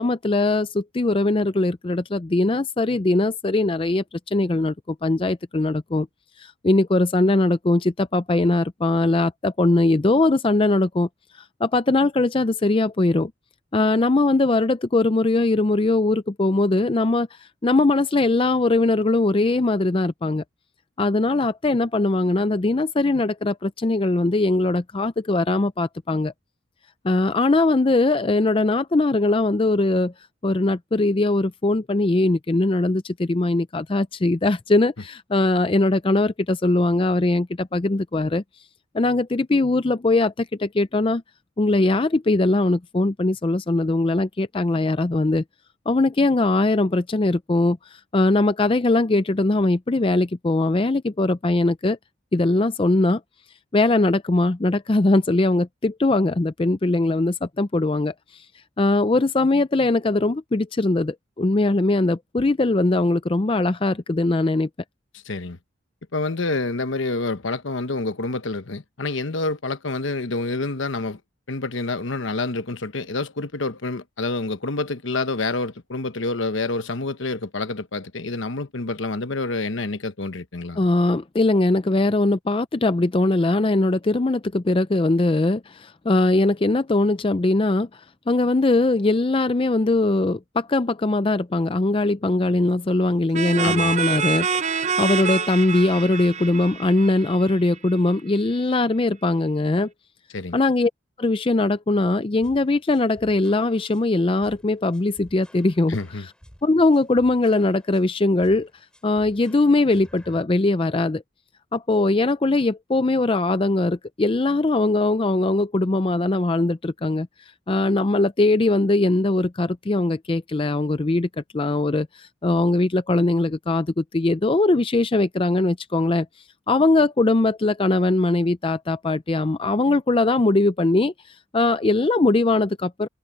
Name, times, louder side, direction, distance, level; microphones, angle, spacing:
voice 1, 0.0-6.1 6.4-11.1 11.3-13.3 13.7-20.4 21.0-26.3 27.0-30.1 30.4-38.4 38.9-41.2 41.6-45.4 45.9-52.0 52.3-53.2 53.7-58.5 58.8-64.7 80.8-88.0 88.3-99.9 100.5-100.9 101.2-106.3 106.6-108.7 109.0-111.2 111.7-117.3 117.7-121.3 121.5-126.3 126.7-131.1 131.5-133.1, left 2 dB, 25° left, 0.4 m, -21 dB
voice 2, 65.2-65.6 66.1-71.2 71.5-80.9 93.6-93.9 100.3-100.6 105.9-106.3, left 3 dB, 70° left, 1.1 m, -28 dB
sound 1, 93.3-97.9, right 5 dB, 35° right, 0.6 m, -26 dB
sound 2, 102.4-110.4, equal, 5° left, 3.0 m, -52 dB
head